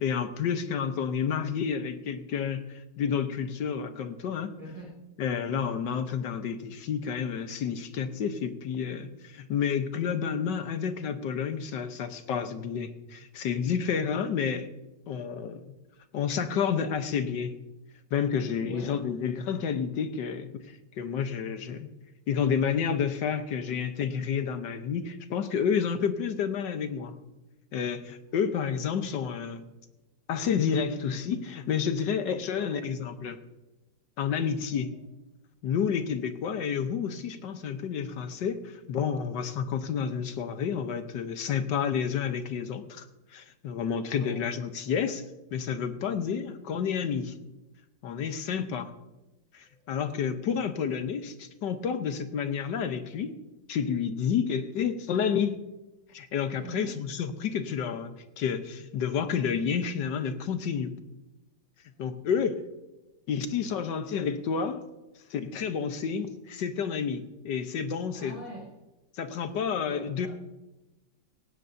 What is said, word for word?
Et en plus, quand on est marié avec quelqu'un d'une autre culture, comme toi, hein, Mhm. euh, là, on entre dans des défis quand même euh, significatifs. Et puis, euh, mais globalement, avec la Pologne, ça, ça se passe bien. C'est différent, mais on, on s'accorde assez bien. Même que j'ai, ils ont Ouais. des, des grandes qualités que, que moi, je, je, ils ont des manières de faire que j'ai intégrées dans ma vie. Je pense que eux, ils ont un peu plus de mal avec moi. Euh, eux, par exemple, sont euh, assez directs aussi. Mais je dirais, je te donne un exemple. En amitié. Nous, les Québécois, et vous aussi, je pense un peu les Français, bon, on va se rencontrer dans une soirée, on va être sympas les uns avec les autres, on va montrer de la Ouais. gentillesse, mais ça ne veut pas dire qu'on est amis. On est sympa. Alors que pour un Polonais, si tu te comportes de cette manière-là avec lui, tu lui dis que tu es son ami. Et donc après, ils sont surpris que tu leur, que, de voir que le lien finalement ne continue pas. Donc eux, ici, ils sont gentils avec toi, c'est très bon signe, c'est ton ami. Et c'est bon, Ah c'est, ouais. ça prend pas euh, deux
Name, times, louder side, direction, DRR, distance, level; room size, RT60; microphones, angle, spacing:
voice 1, 0.0-2.6 3.0-4.5 5.2-14.7 15.1-15.6 16.1-17.5 18.1-20.5 21.0-21.9 22.3-27.1 27.7-29.6 30.3-33.4 34.2-34.9 35.6-43.0 43.3-45.2 45.5-47.3 48.0-48.9 49.5-53.3 53.7-55.7 56.1-60.9 62.0-62.6 63.3-64.8 65.3-68.4 69.1-70.3, left 7 dB, 70° left, 8 dB, 1.6 m, -30 dB
voice 2, 4.6-4.9 18.7-18.9 32.5-32.7 44.1-44.4 49.7-50.0 56.5-57.0 68.2-68.7 69.9-70.3, right 1 dB, 45° right, -3 dB, 3.0 m, -43 dB
18.0 x 16.5 x 2.7 m, 1.0 s
omnidirectional pair, 2.0 m